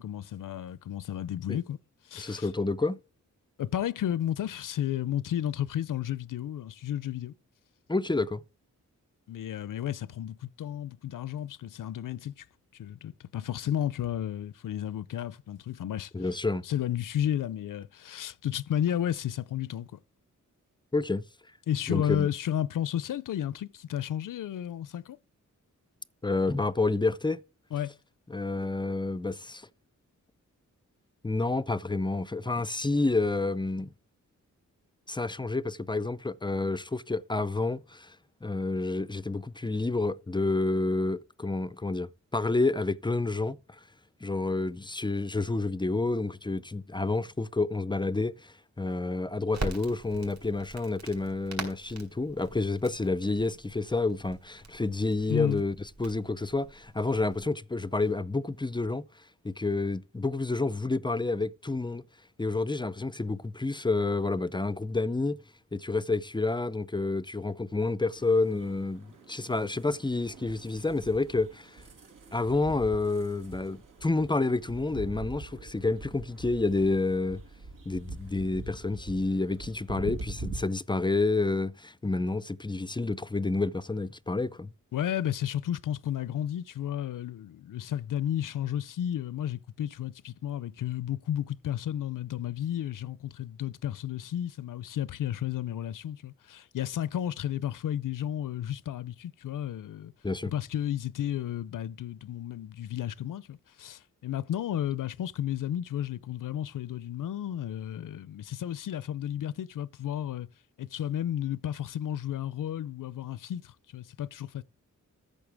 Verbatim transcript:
comment ça va, comment ça va débouler, quoi. Ce serait autour de quoi? euh, Pareil que mon taf, c'est monter une entreprise dans le jeu vidéo, un studio de jeux vidéo. Ok, d'accord. Mais, euh, mais ouais, ça prend beaucoup de temps, beaucoup d'argent, parce que c'est un domaine, tu sais, que tu n'as pas forcément, tu vois. Il faut les avocats, il faut plein de trucs. Enfin bref, Bien sûr. on s'éloigne du sujet là, mais euh, de toute manière, ouais, c'est, ça prend du temps, quoi. Ok. Et sur, Donc, euh, euh, sur un plan social, toi, il y a un truc qui t'a changé euh, en cinq ans? euh, par rapport aux libertés, Ouais. euh, bah, c- non, pas vraiment. En fait. Enfin, si, euh, ça a changé parce que par exemple, euh, je trouve qu'avant, euh, j- j'étais beaucoup plus libre de, comment, comment dire, parler avec plein de gens. Genre, euh, si je joue aux jeux vidéo, donc tu, tu- avant, je trouve qu'on se baladait euh, à droite, à gauche, on appelait machin, on appelait ma, machine et tout. Après, je sais pas si c'est la vieillesse qui fait ça, ou enfin, le fait de vieillir, Hmm. de, de se poser ou quoi que ce soit. Avant, j'avais l'impression que tu peux, je parlais à beaucoup plus de gens et que beaucoup plus de gens voulaient parler avec tout le monde. Et aujourd'hui, j'ai l'impression que c'est beaucoup plus, euh, voilà, bah, tu as un groupe d'amis et tu restes avec celui-là, donc euh, tu rencontres moins de personnes. euh, je sais pas, je sais pas ce qui, ce qui justifie ça, mais c'est vrai que avant, euh, bah, tout le monde parlait avec tout le monde et maintenant je trouve que c'est quand même plus compliqué. Il y a des, euh, des, des personnes qui, avec qui tu parlais, puis ça, ça disparaît, euh, ou maintenant c'est plus difficile de trouver des nouvelles personnes avec qui parler, quoi. Ouais, bah c'est surtout, je pense qu'on a grandi, tu vois. euh, Le, le cercle d'amis change aussi. Euh, Moi, j'ai coupé, tu vois, typiquement avec euh, beaucoup, beaucoup de personnes dans ma, dans ma vie. Euh, J'ai rencontré d'autres personnes aussi. Ça m'a aussi appris à choisir mes relations, tu vois. Il y a cinq ans, je traînais parfois avec des gens euh, juste par habitude, tu vois, euh, Bien ou sûr. parce qu'ils étaient euh, bah, de, de mon même du village que moi, tu vois. Et maintenant, euh, bah, je pense que mes amis, tu vois, je les compte vraiment sur les doigts d'une main. Euh, mais c'est ça aussi la forme de liberté, tu vois, pouvoir euh, être soi-même, ne pas forcément jouer un rôle ou avoir un filtre, tu vois. C'est pas toujours fa-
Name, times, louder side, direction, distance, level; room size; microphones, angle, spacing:
voice 1, 0.0-1.8 2.0-2.5 3.6-7.3 9.3-12.5 12.7-16.1 16.6-20.0 21.7-25.2 27.7-27.9 55.3-55.6 84.9-100.1 100.4-110.5 110.8-114.6, left 10 dB, 85° left, 0.5 m, -32 dB
voice 2, 2.2-3.0 7.9-8.4 16.1-16.6 20.9-21.2 21.9-22.3 26.2-27.4 28.3-29.7 31.2-33.9 35.1-38.2 38.4-43.6 44.2-55.7 56.0-59.0 59.4-62.0 62.4-65.4 65.7-71.8 72.3-77.4 77.9-84.7 100.2-100.5, left 3 dB, 15° left, 0.4 m, -29 dB
Crackle, 49.5-57.4, right 2 dB, 60° right, 3.9 m, -43 dB
sound 1, 68.1-80.6, right 2 dB, 80° right, 2.3 m, -44 dB
14.0 x 6.6 x 3.4 m
wide cardioid pair, 155°, 31 cm